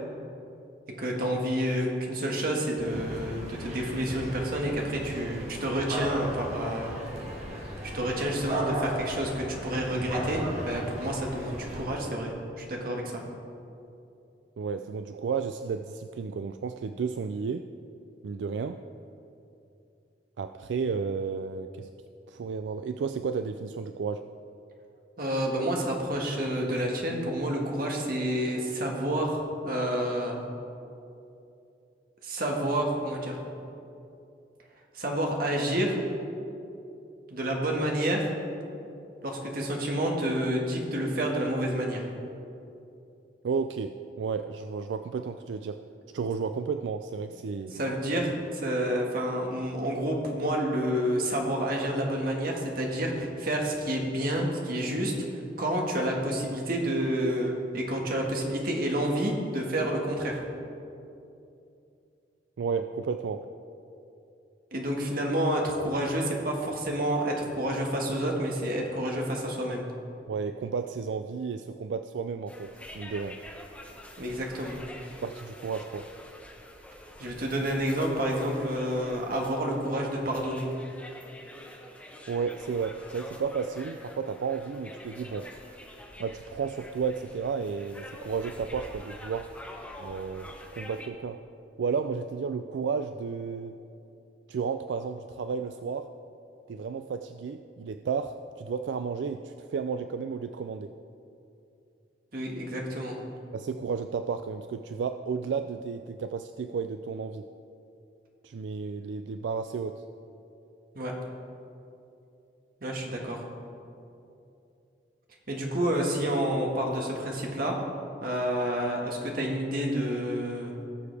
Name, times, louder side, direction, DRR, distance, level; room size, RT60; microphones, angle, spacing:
voice 1, 1.0-6.9 7.9-13.2 25.2-30.4 32.2-33.4 34.9-36.0 37.3-38.3 39.2-42.0 47.7-55.1 55.6-60.4 64.7-69.9 74.2-74.8 77.2-80.7 102.3-103.2 110.9-111.1 112.8-113.4 115.5-117.8 118.2-120.7, right 1 dB, 55° right, 0 dB, 1.6 m, -29 dB
sound 1, 2.8-11.9, right 1 dB, 35° right, 1.7 m, -36 dB
voice 2, 14.6-17.7 18.2-18.8 20.4-21.9 22.3-24.2 43.4-45.8 46.1-47.7 62.6-63.4 70.3-73.4 75.2-76.1 82.3-85.5 86.2-89.5 90.0-91.4 91.8-93.8 94.5-96.1 96.7-100.9 103.5-107.5 108.4-110.0, right 5 dB, 80° right, 9 dB, 0.3 m, -32 dB
sound 2, 72.5-91.1, left 1 dB, 10° left, 0.9 m, -47 dB
18.0 x 7.0 x 3.4 m, 2.7 s
head